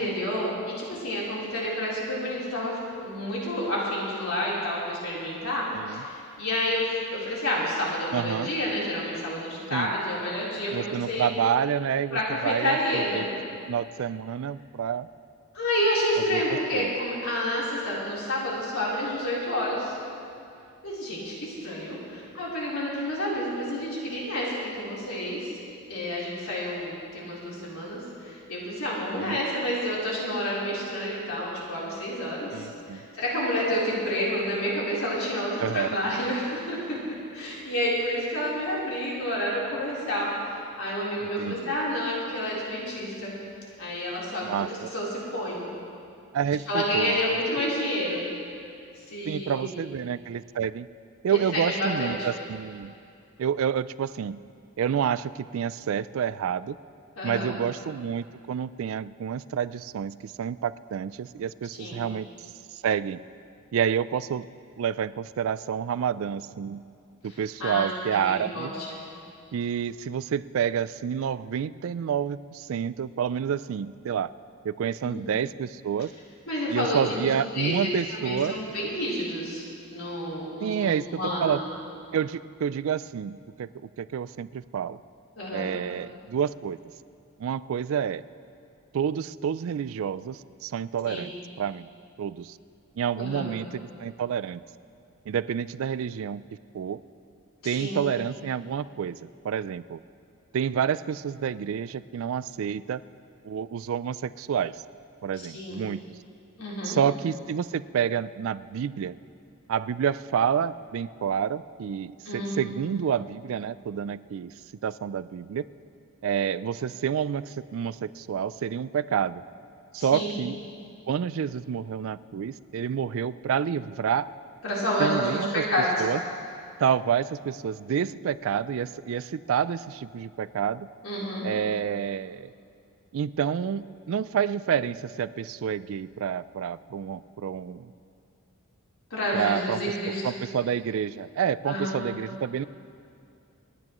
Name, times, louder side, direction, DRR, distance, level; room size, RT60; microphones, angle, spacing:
voice 1, 0.0-11.3 12.1-13.3 15.5-20.0 20.8-25.5 25.9-37.0 37.3-40.3 40.8-43.3 43.8-45.1 45.3-45.7 46.7-48.2 49.1-49.8 51.3-52.3 57.2-57.5 61.8-62.0 67.6-69.0 75.0-75.2 76.5-81.6 85.4-85.7 91.1-91.3 93.1-93.5 97.6-98.1 105.5-105.8 106.6-107.0 112.3-112.6 120.0-120.3 124.6-126.1 131.0-131.5 139.1-140.2 141.7-142.0, equal, 80° left, -6 dB, 3.7 m, -29 dB
voice 2, 8.1-8.5 9.7-9.9 10.7-13.3 13.7-15.1 16.3-16.4 16.7-16.9 29.2-29.4 32.5-33.0 35.6-36.2 41.4-41.8 44.4-44.9 46.3-47.4 49.2-50.9 51.2-52.9 53.4-54.4 54.8-56.8 57.2-62.3 62.8-63.2 63.7-64.5 64.8-66.8 67.2-68.7 69.5-74.3 74.6-76.1 76.7-78.6 80.6-81.6 82.1-83.7 84.0-85.0 85.5-86.8 87.4-88.2 88.9-91.3 91.6-91.9 92.2-92.6 93.0-94.6 95.3-96.4 96.7-97.0 97.6-100.0 100.5-103.0 103.4-104.8 105.2-106.0 106.8-109.2 109.7-114.5 114.8-115.6 116.2-119.4 119.9-120.6 121.1-124.3 125.0-125.6 126.0-126.2 126.8-130.9 131.4-132.5 133.1-137.9 139.3-142.6, right 8 dB, 70° right, 17 dB, 0.3 m, -28 dB
28.5 x 9.8 x 3.1 m, 2.5 s
head